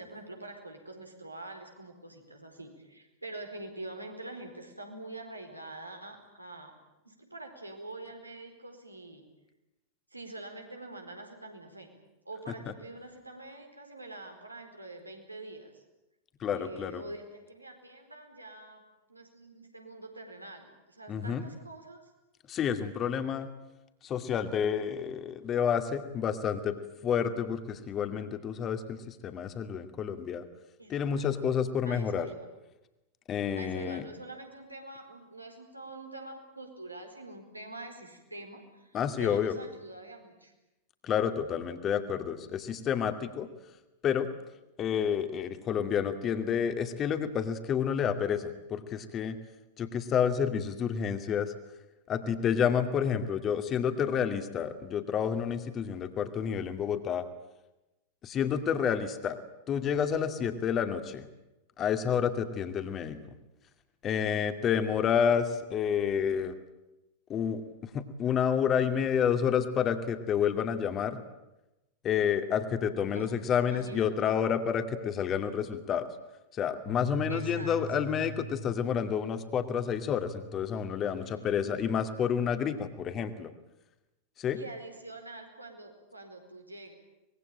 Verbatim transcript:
por ejemplo, para cólicos menstruales, como cositas así. Pero definitivamente la gente está muy arraigada a, es que ¿para qué voy al médico si, si solamente me mandan acetaminofén? ¿O para qué pido una cita médica si me la dan para dentro de veinte días? Claro, Eh, o claro. de que me atiendan ya no es este mundo terrenal. O sea, Ujú. tantas cosas. Sí, es un problema social de, de base bastante fuerte porque es que igualmente tú sabes que el sistema de salud en Colombia tiene Es, muchas cosas por es mejorar. adicional. Adicional, no es Eh, solamente un tema, no es un, todo un tema cultural, sino un tema de sistema ah, sí, que no nos obvio. ayuda de a mucho. Claro, totalmente de acuerdo. Es, es sistemático, pero eh, el colombiano tiende, es que lo que pasa es que uno le da pereza, porque es que yo que estaba en servicios de urgencias, a ti te llaman, por ejemplo, yo siéndote realista, yo trabajo en una institución de cuarto nivel en Bogotá, siéndote realista, tú llegas a las siete de la noche, a esa hora te atiende el médico. Eh, te demoras eh, u- una hora y media, dos horas para que te vuelvan a llamar, eh, a que te tomen los exámenes y otra hora para que te salgan los resultados. O sea, más o menos yendo a- al Exacto. médico te estás demorando unos cuatro a seis horas, entonces a uno le da mucha pereza y más por una gripa, por ejemplo. ¿Sí? Y adicional, cuando, cuando tú llegas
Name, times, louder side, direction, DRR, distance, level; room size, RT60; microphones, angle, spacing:
voice 1, 0.0-6.7 7.0-9.2 10.1-11.9 12.2-15.8 16.5-18.8 19.1-22.1 30.8-31.3 31.8-32.5 33.6-40.5 73.0-73.3 73.6-74.1 77.3-77.8 84.5-86.9, right 2 dB, 85° right, 3 dB, 4.5 m, -45 dB
voice 2, 16.4-17.0 21.1-21.5 22.5-23.5 24.0-26.7 27.0-30.4 30.9-32.3 33.3-34.0 38.9-39.5 41.0-43.5 44.0-44.3 44.8-49.4 49.8-51.5 52.1-57.3 58.2-59.4 59.7-61.3 61.8-63.2 64.0-66.6 67.3-71.2 72.0-76.1 76.5-83.5 84.4-84.6, left 8 dB, 30° left, 9 dB, 2.4 m, -29 dB
Bass guitar, 76.9-83.1, right 2 dB, 90° left, 7.8 m, -44 dB
24.5 x 21.5 x 9.0 m, 0.96 s
figure-of-eight pair, 90°, 0 cm